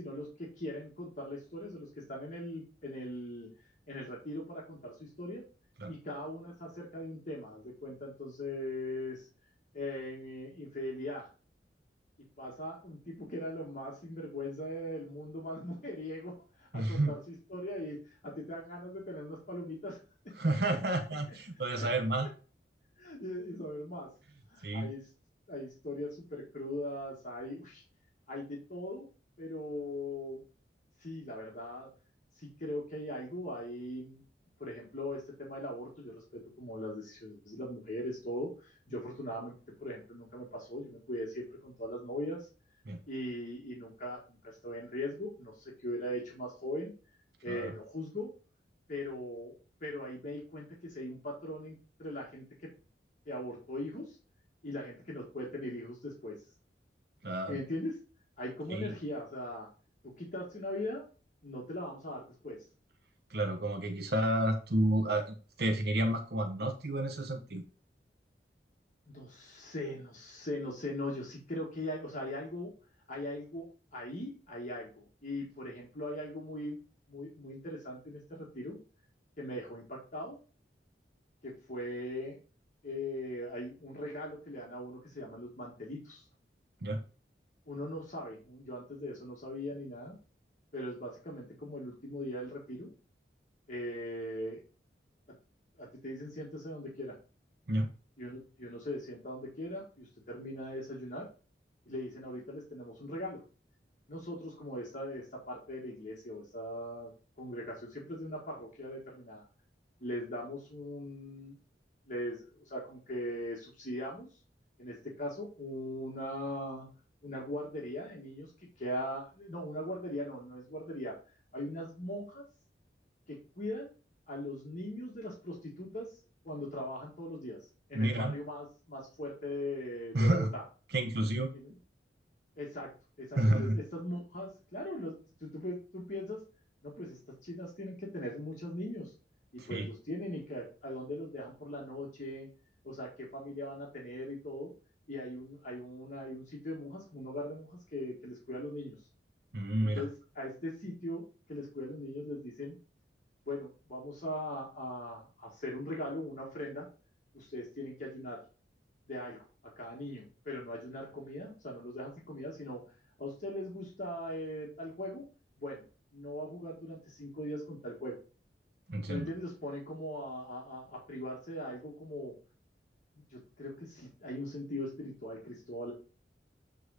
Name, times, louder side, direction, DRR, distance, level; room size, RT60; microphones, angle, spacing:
voice 1, 0.0-3.5 3.9-5.4 5.9-9.3 9.7-11.3 12.4-20.0 21.7-21.9 23.0-24.1 24.5-25.0 25.5-27.8 28.3-29.1 29.4-30.4 31.0-31.9 32.4-34.2 34.6-39.5 39.8-42.5 43.1-46.9 47.4-48.3 48.9-49.5 49.8-52.7 53.3-54.2 54.6-56.4 57.5-58.0 58.4-59.7 60.0-61.1 61.4-62.6 69.1-72.7 73.1-73.7 73.9-76.8 77.1-78.8 79.4-80.4 81.4-82.4 82.8-86.2 87.7-90.2 90.7-92.9 93.7-94.6 95.8-97.2 98.2-101.3 101.9-103.4 104.1-107.1 107.4-109.4 110.0-111.6 112.1-114.3 114.8-116.9 117.2-121.1 121.5-122.4 123.3-123.9 124.3-126.2 126.4-127.6 127.9-130.6 131.5-131.8 132.6-132.9 133.2-136.4 136.8-139.1 139.5-142.5 142.8-144.7 145.1-149.0 149.8-152.8 153.5-156.9 157.3-158.4 159.1-159.4 159.8-162.8 163.2-165.3 165.6-165.8 166.1-168.2 169.1-172.4 173.2-175.9, left 1 dB, 45° left, -2 dB, 1.8 m, -40 dB
voice 2, 16.7-17.1 20.4-22.3 24.6-24.9 42.9-43.0 47.5-47.7 57.2-57.6 58.7-58.9 63.3-67.6 86.8-87.0 97.7-97.9 127.9-128.3 130.1-130.5 130.9-131.5 133.4-133.8 139.6-139.9 149.5-150.0 168.9-169.3, right 1 dB, 60° right, 6 dB, 0.9 m, -30 dB
8.1 x 3.8 x 4.9 m, 0.36 s
head